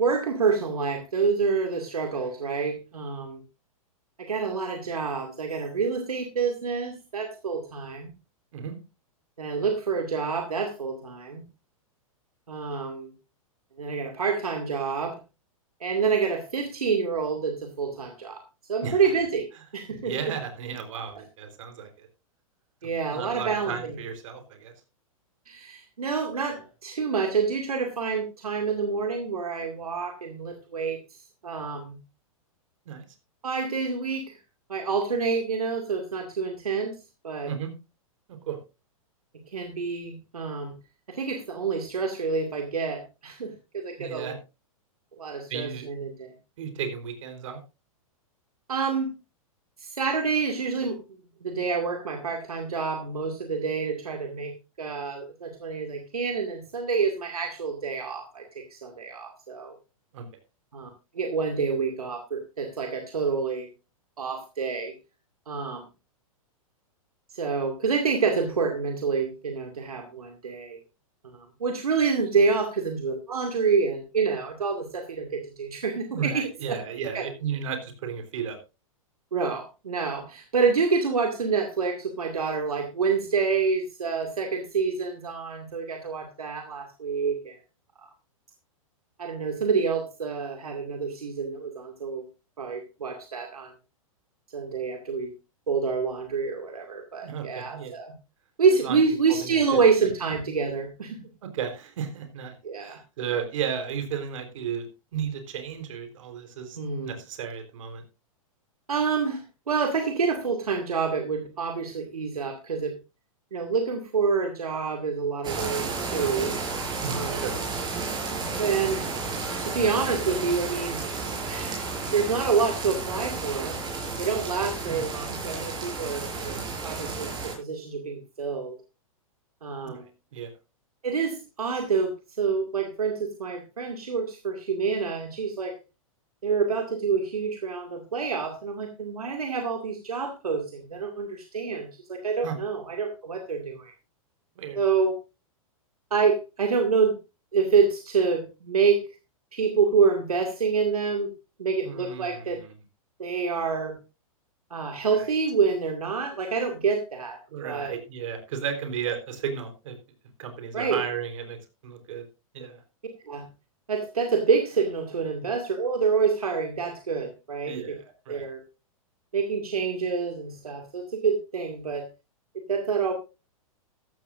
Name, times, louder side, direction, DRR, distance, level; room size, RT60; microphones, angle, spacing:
voice 1, 0.0-3.4 4.2-8.1 9.4-11.4 12.5-13.1 13.8-15.2 15.8-18.4 18.7-19.5 19.7-20.1 22.8-24.0 25.5-32.0 33.4-34.4 34.7-37.0 37.2-37.5 39.5-40.7 41.1-44.3 45.2-46.3 48.7-49.1 49.8-51.0 51.4-54.5 54.8-59.7 60.7-60.9 61.1-63.7 64.2-64.9 65.5-65.9 67.3-70.8 71.3-76.5 77.1-77.3 79.3-87.6 88.0-88.1 89.2-92.2 92.6-93.7 94.5-95.3 95.7-98.1 98.6-101.2 102.6-103.0 106.8-107.1 108.9-112.9 113.5-116.5 117.1-117.4 118.6-119.1 119.6-121.0 121.5-123.8 124.2-128.8 129.6-130.1 131.0-132.1 132.4-135.7 136.4-143.9 144.8-145.2 146.1-147.2 147.5-149.0 149.5-151.3 151.6-152.6 153.2-154.0 154.7-157.9 160.7-161.0 163.3-163.4 163.9-167.9 168.3-168.6 169.3-172.1 172.7-173.1, right 5 dB, 85° right, 4 dB, 2.3 m, -27 dB
voice 2, 19.9-22.1 23.1-24.7 32.9-33.1 37.4-37.7 38.3-38.6 44.0-44.4 45.5-45.9 46.6-47.6 60.1-60.3 76.1-78.6 97.2-97.9 98.8-99.0 99.3-99.6 101.4-108.0 117.0-117.6 124.9-125.0 129.8-130.5 142.4-142.6 144.6-144.8 151.8-152.7 155.1-155.3 157.5-160.0 160.4-162.2 162.5-162.8 167.7-168.5, right 7 dB, 65° right, 7 dB, 3.8 m, -34 dB
sound 1, 115.4-127.6, right 4 dB, 25° right, 6.2 m, -32 dB
14.0 x 13.5 x 2.6 m, 0.28 s
hypercardioid pair, 115°, 18 cm